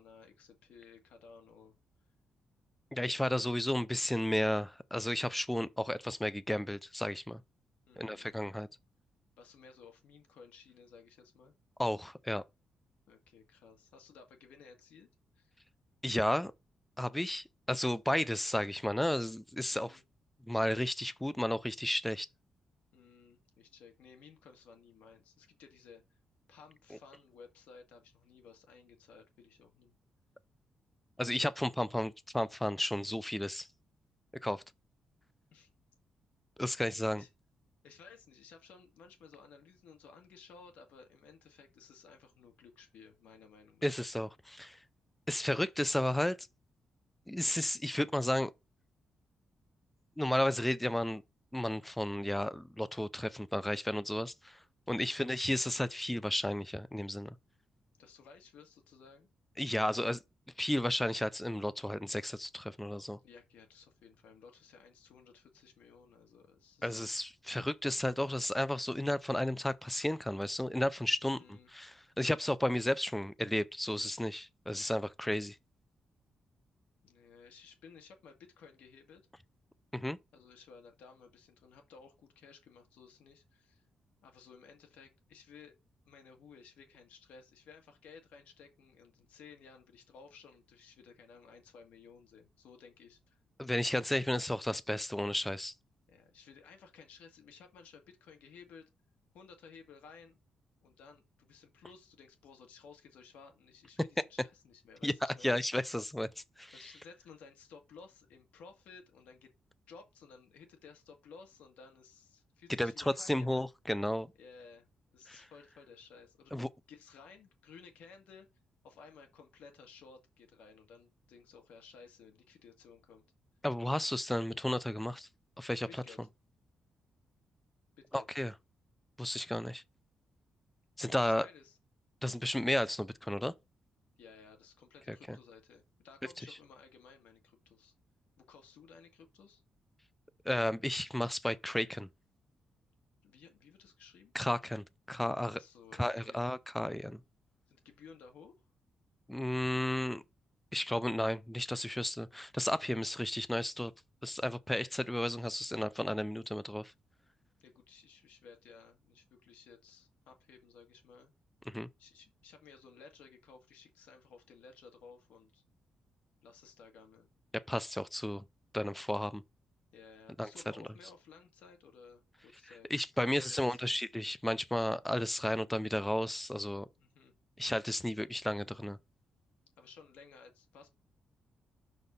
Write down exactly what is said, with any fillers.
Na, X R P, Cardano. Ja, ich war da sowieso ein bisschen mehr, also ich habe schon auch etwas mehr gegambelt, sage ich mal, in der Mhm. Vergangenheit. Warst du mehr so auf Meme-Coin-Schiene, sage ich jetzt mal? Auch, ja. Okay, krass. Hast du da aber Gewinne erzielt? Ja, habe ich. Also beides, sage ich mal, ne? Also ist auch Mhm. mal richtig gut, mal auch richtig schlecht. Hm, ich check. Nee, Meme-Coins war nie meins. Es gibt ja diese Pump Fun Website, da habe ich noch nie was eingezahlt, will ich auch nie. Also ich habe von Pam Pam Pam Pam schon so vieles gekauft. Das kann ich sagen. Ich, ich weiß nicht, ich habe schon manchmal so Analysen und so angeschaut, aber im Endeffekt ist es einfach nur Glücksspiel, meiner Meinung nach. Ist es auch. Es verrückt ist aber halt, ist es, ich würde mal sagen, normalerweise redet ja man, man von, ja, Lotto treffen, mal reich werden und sowas. Und ich finde, hier ist es halt viel wahrscheinlicher in dem Sinne. Dass du reich wirst, sozusagen? Ja, also, also viel wahrscheinlicher als im Lotto halt einen Sechser zu treffen oder so. Ja, ja, das auf jeden Fall. Im Lotto ist ja eins zu hundertvierzig Millionen, also es Also ist. es verrückt ist halt auch, dass es einfach so innerhalb von einem Tag passieren kann, weißt du? Innerhalb von Stunden. Hm, Also ich habe es auch bei mir selbst schon erlebt, so ist es nicht. Es ist einfach crazy. nee, ich, ich bin, ich habe mal Bitcoin gehebelt. Mhm. Also ich war da, da mal ein bisschen drin, habe da auch gut Cash gemacht, so ist es nicht. Aber so im Endeffekt, ich will meine Ruhe, ich will keinen Stress. Ich will einfach Geld reinstecken und in zehn Jahren will ich draufschauen und ich will da, keine Ahnung, ein, zwei Millionen sehen. So denke ich. Wenn ich ganz ehrlich bin, ist es auch das Beste, ohne Scheiß. Ja, ich will einfach keinen Stress. Ich habe manchmal Bitcoin gehebelt, hunderter Hebel rein und dann, du bist im Plus, du denkst, boah, soll ich rausgehen, soll ich warten? Ich, ich will diesen Stress nicht mehr, Ja, weißt du? Dann, ja, ich weiß, was du meinst. dann setzt man seinen Stop-Loss im Profit und dann geht droppt und dann hittet der Stop-Loss und dann ist, fühlt Geht sich aber das wie trotzdem Kacke. hoch, genau. Ja, yeah, das ist voll, voll der Scheiß. Oder du Wo, gehst rein, grüne Candle, auf einmal kompletter Short geht rein und dann denkst du auch, ja, scheiße, Liquidation kommt. aber wo hast du es dann mit Hunderter gemacht? Auf welcher Plattform? Bitget, Bitget. Okay, wusste ich gar nicht. Sind Gibt's da, beides. das sind bestimmt mehr als nur Bitcoin, oder? Ja, ja, das ist komplette Okay, okay. Kryptoseite. Da kaufe ich auch Heftig. immer allgemein meine Kryptos. Wo kaufst du deine Kryptos? Ähm, ich mach's bei Kraken. Wie, wie wird das geschrieben? Kraken. Ach so, okay. K-R-A-K-E-N. Sind die Gebühren da hoch? Mm, ich glaube, nein, nicht, dass ich wüsste. Das Abheben ist richtig nice dort. Das ist einfach per Echtzeitüberweisung hast du es innerhalb von einer Minute mit drauf. Ja gut, ich, ich, ich werde ja nicht wirklich jetzt abheben, sage ich mal. Mhm. Ich, ich, ich habe mir ja so ein Ledger gekauft, ich schicke es einfach auf den Ledger drauf und lass es da gammeln. Der passt ja auch zu deinem Vorhaben. Ja, ja. Bist du aber Langzeit und auch mehr alles. auf Langzeit oder Kurzzeit? Ich, bei mir ist es immer unterschiedlich. Manchmal alles rein und dann wieder raus. Also Mhm. ich halte es nie wirklich lange drinne. Aber schon länger als was?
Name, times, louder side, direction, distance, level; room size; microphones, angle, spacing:
voice 1, 0.0-1.8 7.9-8.5 9.4-11.5 13.1-15.1 15.4-15.6 19.7-20.0 22.9-26.2 26.5-29.9 35.5-35.7 37.1-37.3 37.8-43.9 54.9-55.2 58.0-59.3 63.2-67.1 71.2-71.7 77.0-79.2 80.3-83.9 84.2-85.7 86.1-93.4 96.1-98.9 99.3-100.4 100.8-105.5 106.7-109.5 109.9-113.6 114.4-114.9 115.1-118.5 118.8-123.3 125.9-126.2 128.0-128.2 131.2-131.8 134.2-137.9 138.4-139.6 143.2-144.3 145.5-146.5 147.7-148.6 157.6-161.3 162.0-165.6 166.4-167.3 169.9-172.9 173.2-174.0 177.0-177.3 179.8-180.9, left 5 dB, 85° left, 1.9 m, -56 dB
voice 2, 2.9-7.4 8.0-8.7 11.8-12.4 16.0-16.5 17.0-20.0 20.5-22.3 31.2-33.7 34.4-34.6 36.6-37.2 43.8-44.8 45.3-46.5 47.3-48.5 50.2-51.2 51.5-54.6 54.9-57.4 59.6-60.2 60.6-63.2 66.8-71.4 71.7-75.6 79.9-80.2 93.6-95.7 105.0-105.1 105.4-106.7 112.8-112.9 113.2-114.3 115.3-115.4 116.5-116.7 123.6-125.3 125.6-125.9 128.1-128.5 129.2-129.8 131.0-131.5 132.2-133.5 135.1-135.4 140.5-142.1 144.3-145.6 146.0-147.2 149.3-150.2 150.7-153.9 154.2-156.9 161.7-161.9 167.7-168.4 168.7-169.4 170.4-170.5 172.9-176.9 177.6-179.0, left 1 dB, 5° left, 0.4 m, -33 dB
6.3 x 4.1 x 5.3 m
cardioid pair, 95°, 2 cm